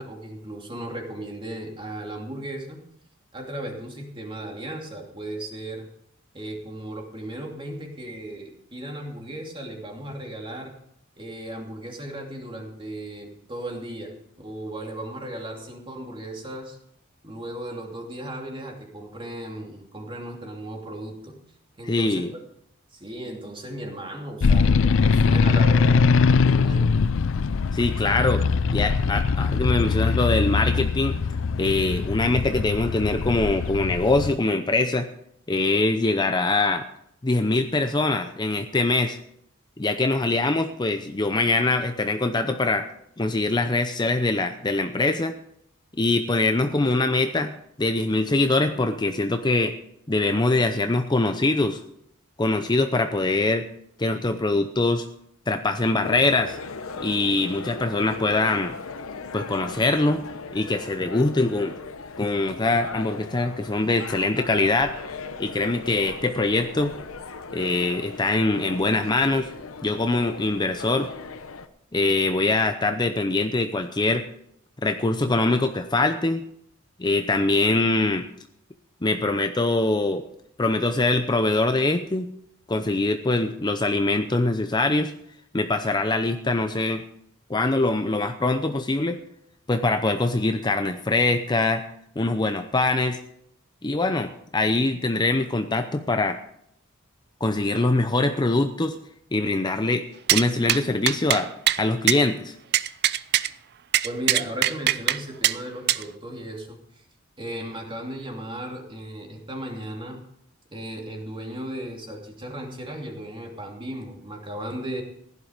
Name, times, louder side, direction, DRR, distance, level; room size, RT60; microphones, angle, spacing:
voice 1, 0.0-2.8 3.3-5.9 6.3-10.8 11.2-16.8 17.2-21.4 21.8-22.3 22.9-26.9 104.0-107.0 107.4-110.2 110.7-115.0, right 1 dB, 25° right, 1 dB, 2.8 m, -36 dB
voice 2, 21.8-22.3 27.7-31.2 31.6-35.1 35.5-36.9 37.2-39.2 39.8-42.9 43.2-45.3 46.0-49.7 50.1-51.8 52.4-53.7 54.0-55.1 55.5-56.6 57.0-58.7 59.3-60.2 60.5-61.7 62.2-64.9 65.4-66.9 67.5-69.5 69.8-71.1 71.9-74.2 74.8-76.4 77.0-78.2 79.0-80.2 80.6-82.3 82.7-85.1 85.5-87.0 87.5-89.2 89.7-91.8 92.2-93.2 93.8-96.4 97.4-98.9 99.3-100.0 100.3-101.5 101.8-102.5, left 2 dB, 20° left, 7 dB, 0.7 m, -23 dB
sound 1, 24.4-34.3, left 5 dB, 65° left, 0.5 m, -22 dB
sound 2, 56.0-71.7, left 4 dB, 90° left, 1.0 m, -38 dB
sound 3, 100.3-100.4 100.7-100.8 101.1-101.4 101.7-101.8 102.1-102.2 102.7-103.5 103.9-105.2 105.4-105.6 105.9-106.0, right 12 dB, 55° right, 0.5 m, -21 dB
16.0 x 11.0 x 5.1 m, 0.73 s
head